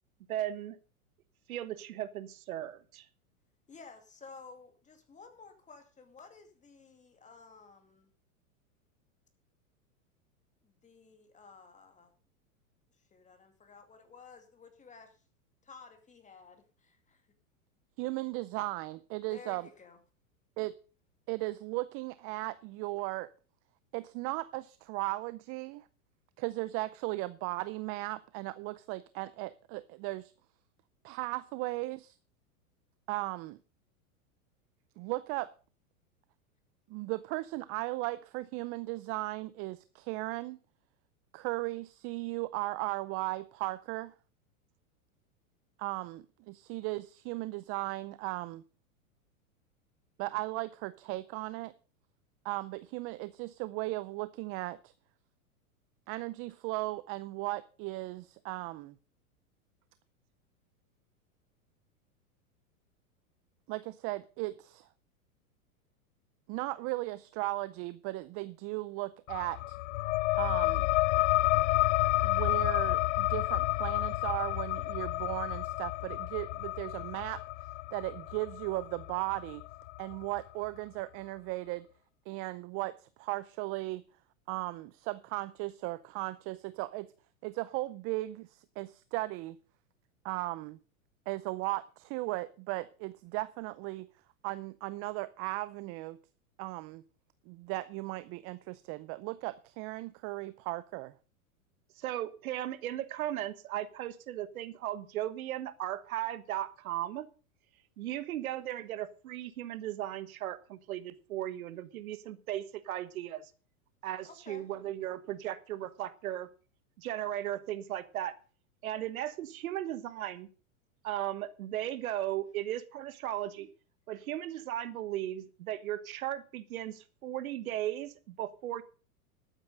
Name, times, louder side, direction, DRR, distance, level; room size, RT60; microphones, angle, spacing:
voice 1, 0.3-0.8 1.5-3.0 102.0-107.3 108.0-113.5 114.0-116.5 117.0-118.4 118.8-120.5 121.0-123.7 124.1-128.8, right 13 dB, 70° right, 14 dB, 1.3 m, -36 dB
voice 2, 3.7-8.1 10.6-12.1 13.1-15.2 15.6-17.3 19.3-20.0 114.3-114.7, left 4 dB, 15° left, 6 dB, 2.4 m, -53 dB
voice 3, 18.0-19.7 20.6-20.7 21.3-23.3 23.9-25.8 26.4-30.3 31.0-32.2 33.1-33.6 35.0-35.5 36.9-40.6 41.3-44.1 45.8-48.6 50.2-51.7 52.4-54.9 56.1-59.0 63.7-64.9 66.5-69.8 70.4-70.9 72.2-77.4 77.9-79.6 80.0-81.9 82.3-84.0 84.5-87.1 87.4-89.6 90.2-90.8 91.3-94.1 94.4-96.2 96.6-97.0 97.5-101.1, right 20 dB, 30° right, 17 dB, 0.5 m, -36 dB
sound 1, 69.3-80.4, left 19 dB, 55° left, 0.5 m, -30 dB
12.0 x 9.0 x 5.3 m, 0.37 s
hypercardioid pair, 120°, 44 cm